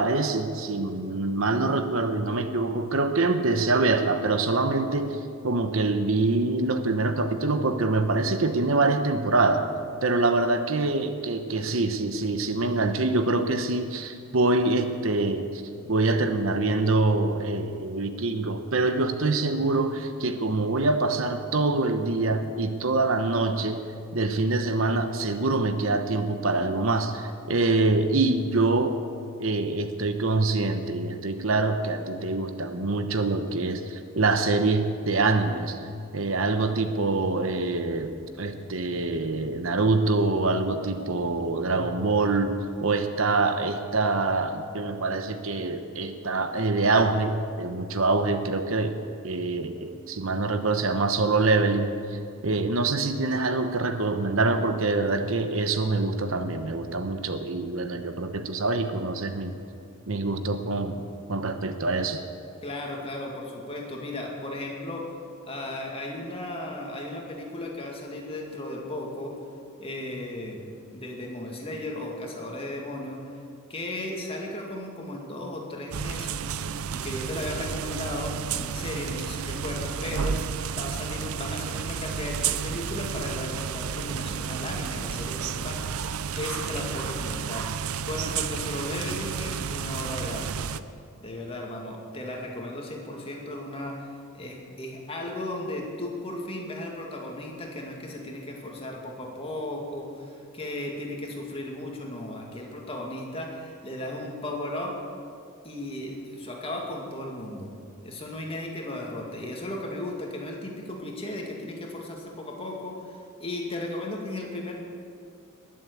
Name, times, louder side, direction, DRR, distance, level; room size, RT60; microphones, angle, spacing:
voice 1, 0.0-9.7 10.0-15.6 15.9-23.8 24.1-29.0 29.4-35.8 36.1-48.9 49.2-59.5 60.1-61.0 61.3-62.2, right 3 dB, 65° right, 8 dB, 1.0 m, -25 dB
voice 2, 62.6-65.2 65.5-69.4 69.8-73.2 73.7-76.5 76.8-90.7 91.2-105.0 105.6-107.7 108.0-114.7, left 1 dB, 25° left, 0 dB, 2.3 m, -35 dB
sound 1, 75.9-90.8, right 6 dB, 90° right, 0.5 m, -31 dB
21.0 x 7.6 x 8.2 m, 2.4 s
head